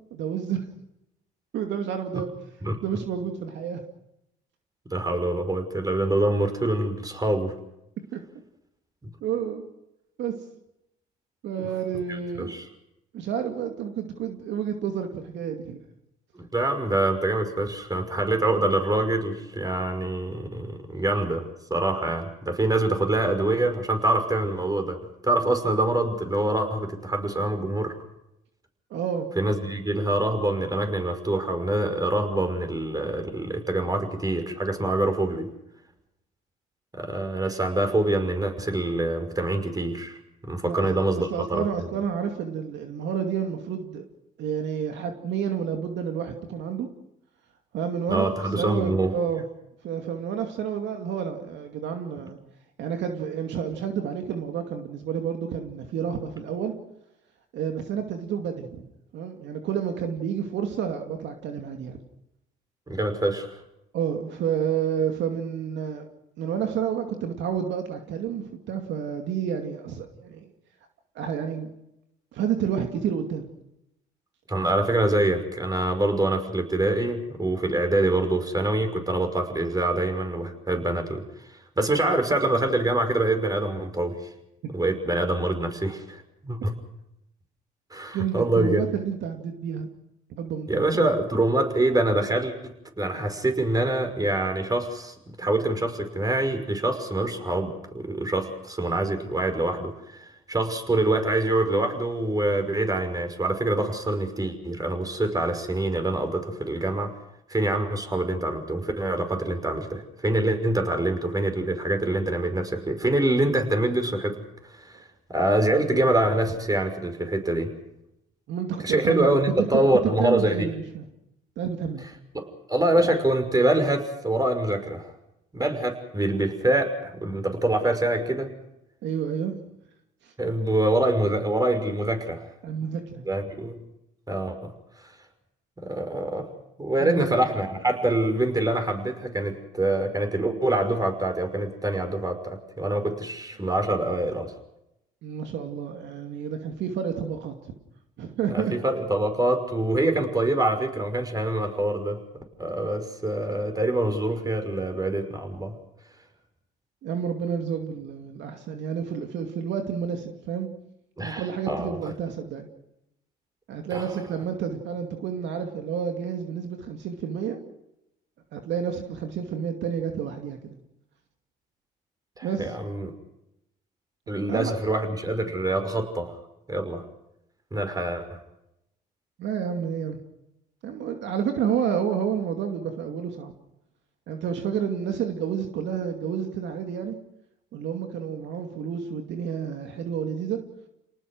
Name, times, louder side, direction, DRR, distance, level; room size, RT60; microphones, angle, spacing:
voice 1, 0.1-0.6 1.5-2.3 2.8-3.8 8.1-8.2 9.2-9.6 10.2-10.3 11.4-12.6 13.1-15.8 28.9-29.3 40.6-44.0 44.4-46.9 47.7-48.3 48.5-49.4 49.8-52.4 52.8-56.7 57.5-58.8 59.1-62.0 63.9-66.1 66.4-70.5 71.1-71.7 72.3-73.5 88.1-89.9 90.3-91.1 118.5-121.0 121.6-122.1 129.0-129.6 130.2-130.3 132.6-133.2 137.0-137.5 145.2-147.5 148.2-148.7 157.0-160.7 161.2-162.7 163.7-167.6 168.5-170.7 172.4-172.8 174.4-174.7 179.4-180.2 180.8-183.5 184.3-187.2 187.7-190.6, right 8 dB, 70° right, 4 dB, 2.4 m, -30 dB
voice 2, 4.9-7.5 9.0-9.1 11.6-11.7 12.4-12.6 16.3-25.0 25.2-28.0 29.4-35.5 36.9-40.2 40.4-41.7 48.1-49.1 62.9-63.6 74.5-81.2 81.8-84.2 84.7-86.8 87.9-88.9 90.7-107.1 107.5-114.9 115.3-117.7 118.8-120.6 122.3-125.1 125.5-128.5 130.4-132.4 133.3-133.8 134.3-134.7 135.8-136.5 136.8-144.5 148.5-152.2 152.6-155.8 161.2-162.0 163.9-164.1 172.4-173.1 174.3-176.4 176.7-177.0 177.7-178.4, right 1 dB, 20° right, 6 dB, 5.8 m, -25 dB
29.0 x 19.0 x 6.3 m, 0.84 s
supercardioid pair, 70°, 19 cm